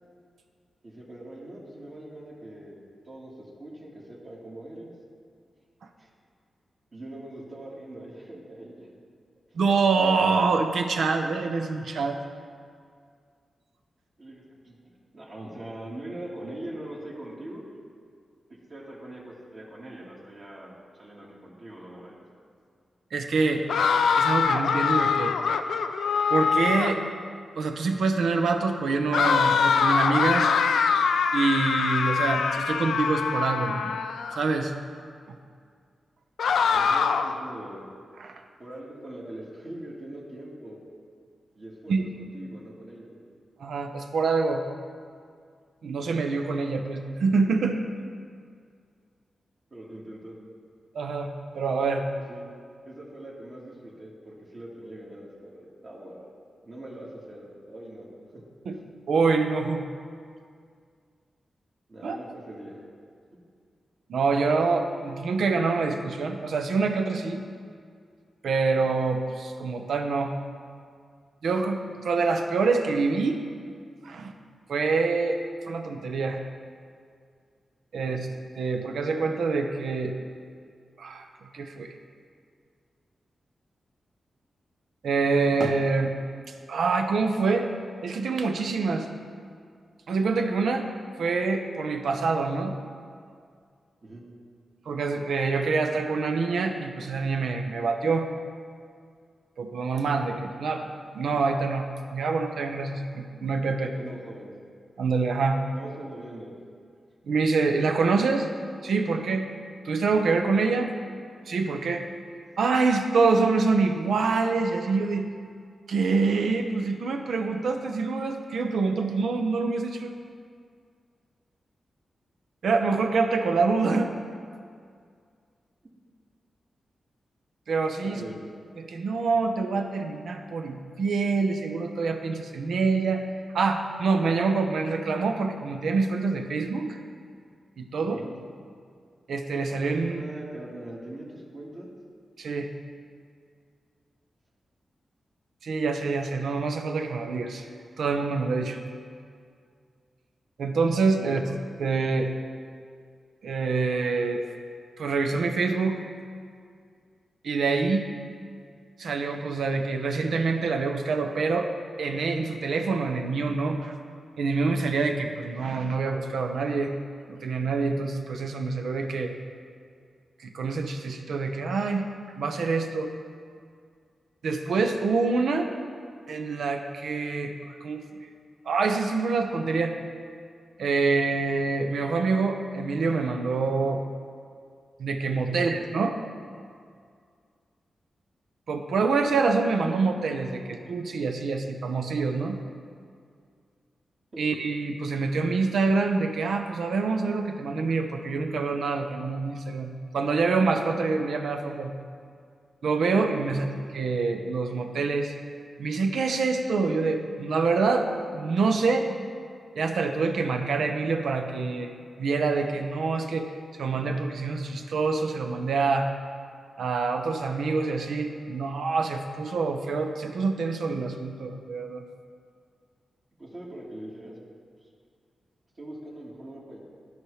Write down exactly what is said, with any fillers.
Y fue con el rollo, no, pues me vale madre que todos escuchen, que sepan cómo eres. Y yo nada más lo estaba riendo ahí a ella. ¡No! ¡Qué chat! ¿eh? Eres un chat. No, o sea, no hay nada con ella, no lo estoy contigo. Si quisiera estar con ella, pues estaría con ella, no estaría saliendo aquí contigo, ¿no? Es que es algo que no entiendo de que, ¿por qué? O sea, tú sí puedes tener vatos, pues yo no puedo tener amigas. Y, o sea, si estoy contigo es por algo, ¿sabes? Por algo con lo que le estoy invirtiendo tiempo. Y es por eso contigo, no con ella. Ajá, es por algo. No se me dio con ella, pues. Pero lo intentó. Ajá, pero a ver. Esa fue la que más disfruté, porque sí la tenía ganas. Ah, bueno, no me lo vas a hacer. Hoy no. Hoy no. Nada, no, no, yo nunca he ganado una discusión. O sea, sí, una que otra sí. Pero, pues, como tal, no. Yo, pero de las peores que viví fue, fue una tontería. Este, porque hace cuenta de que. ¿Por qué fue? Eh, ay, ¿cómo fue? Es que tengo muchísimas. Hace cuenta que una fue por mi pasado, ¿no? Porque eh, yo quería estar con una niña y pues esa niña me, me batió. Por lo normal, de que no, no, ahorita no. Ya, bueno, está bien, gracias. No hay Pepe. Ándale, ajá. Y me dice, ¿la conoces? Sí, ¿por qué? ¿Tuviste algo que ver con ella? Sí, ¿por qué? Ay, todos los hombres son iguales. Y así yo de, ¿qué? Pues si tú me preguntaste, si no me hubieras querido preguntar, pues no, no lo hubieras hecho. Era mejor quedarte con la duda. Pero sí, de que no, te voy a terminar por infiel, seguro todavía piensas en ella. Ah, no, me llamó, me reclamó porque como tenía mis cuentas de Facebook y todo, este, le salió en... ¿Tenía tus cuentas? Sí. Sí, ya sé, ya sé, no, no hace falta que me lo digas, todo el mundo me lo ha dicho. Entonces, este, eh, pues revisó mi Facebook y de ahí salió, pues, la de que recientemente la había buscado, pero en, él, en su teléfono, en el mío no. En el mío me salía de que pues, no, no había buscado a nadie, no tenía a nadie, entonces pues eso me salió de que, que con ese chistecito de que, ay, va a ser esto. Después hubo una en la que, ¿cómo fue? Ay, sí, sí fue una tontería. Eh, mi mejor amigo Emilio me mandó de que motel, ¿no? Por, por alguna razón me mandó moteles de que Tutsi, así, así, famosillos, ¿no? Y, y pues se metió a mi Instagram de que, ah, pues a ver, vamos a ver lo que te mandé, mire, porque yo nunca veo nada que me manda en Instagram. Cuando ya veo mascota, yo ya me da flojo. Lo veo y me sale que los moteles. Me dice, ¿qué es esto? Y yo de, la verdad, no sé. Y hasta le tuve que marcar a Emilio para que viera de que no, es que se lo mandé porque hicimos chistoso, se lo mandé a, a otros amigos y así. No, se puso feo, se puso tenso el asunto, de verdad. Pues sabe para que le dijeras, estoy buscando el mejor lugar para allá.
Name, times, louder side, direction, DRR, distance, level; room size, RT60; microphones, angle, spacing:
voice 1, 0.8-2.8 3.0-4.9 6.0-6.1 6.9-8.9 14.2-17.6 18.7-22.1 36.7-37.8 38.6-40.8 41.5-43.1 49.7-50.3 52.3-52.4 52.9-56.2 56.6-58.1 58.3-58.4 61.9-62.9 77.9-78.1 94.0-94.3 103.8-104.5 105.7-106.5 128.0-128.3 138.1-138.3 140.0-141.9 151.2-151.4 185.5-185.7 194.3-194.4 203.4-203.7 223.4-224.4 225.8-226.8, right 1 dB, 50° right, -6 dB, 1.8 m, -42 dB
voice 2, 9.5-12.2 23.1-23.6 24.2-25.3 26.3-27.0 27.6-30.5 31.3-34.0 34.4-34.7 38.2-38.4 41.9-42.0 43.6-44.6 45.8-47.8 50.9-52.1 58.7-58.8 59.1-59.8 62.0-62.2 64.1-67.4 68.4-70.3 71.4-73.4 74.0-74.3 74.7-75.4 75.7-76.4 77.9-78.3 78.6-80.1 81.0-81.9 85.0-86.1 86.7-87.7 88.0-89.1 90.1-90.9 91.2-92.8 94.9-98.3 99.6-103.9 105.0-105.6 107.3-108.5 108.8-109.5 109.8-110.9 111.5-112.1 112.6-115.3 115.9-120.1 122.6-124.1 127.7-128.2 128.8-133.3 133.5-137.0 137.8-138.2 139.3-140.2 142.4-142.7 145.6-147.6 148.0-148.8 150.6-151.4 151.8-152.3 153.4-154.4 155.0-156.0 157.4-158.1 159.0-161.7 162.0-163.9 164.4-166.9 167.3-169.3 170.4-172.1 172.4-173.1 174.4-175.7 176.3-178.0 178.7-180.0 180.8-184.1 185.0-186.2 188.7-192.6 194.4-201.9 202.8-203.6 203.9-205.3 205.8-209.1 209.8-211.9 212.2-213.5 213.8-216.1 216.8-222.0, right 4 dB, 85° right, 5 dB, 0.6 m, -26 dB
sound 1, 23.7-27.1 29.1-34.4 36.4-37.4, left 5 dB, 90° left, 0.3 m, -24 dB
13.0 x 4.9 x 3.2 m, 2.2 s
cardioid pair, 60°, 0 cm